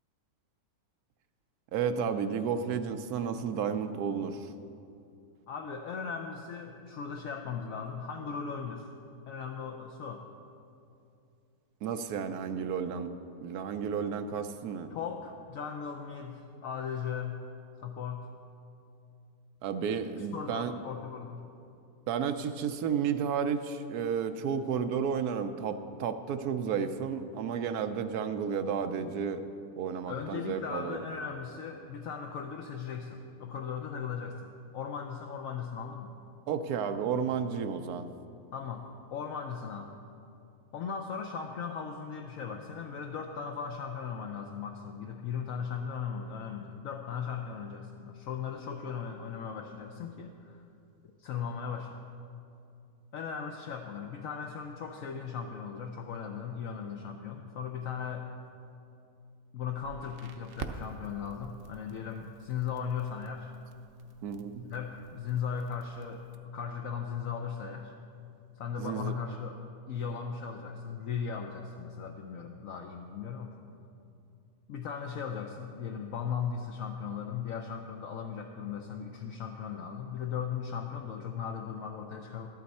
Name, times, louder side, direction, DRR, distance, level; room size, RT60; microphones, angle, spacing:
voice 1, 1.7-4.5 11.8-13.1 13.4-14.9 19.6-20.7 22.1-29.4 29.8-31.0 36.5-38.1 64.2-64.6 68.8-69.1, right 7 dB, 85° right, 9 dB, 1.2 m, -32 dB
voice 2, 5.5-8.9 9.3-10.2 14.9-17.4 17.8-18.3 20.1-21.5 30.1-36.2 38.5-38.8 39.1-40.0 40.7-50.6 51.2-52.0 53.1-58.3 59.5-63.5 64.7-67.9 68.6-69.5 69.9-73.6 74.7-82.5, left 6 dB, 65° left, 3 dB, 1.0 m, -37 dB
Crackle, 59.8-66.4, right 5 dB, 65° right, 1.0 m, -48 dB
13.0 x 12.0 x 4.2 m, 2.6 s
omnidirectional pair, 1.6 m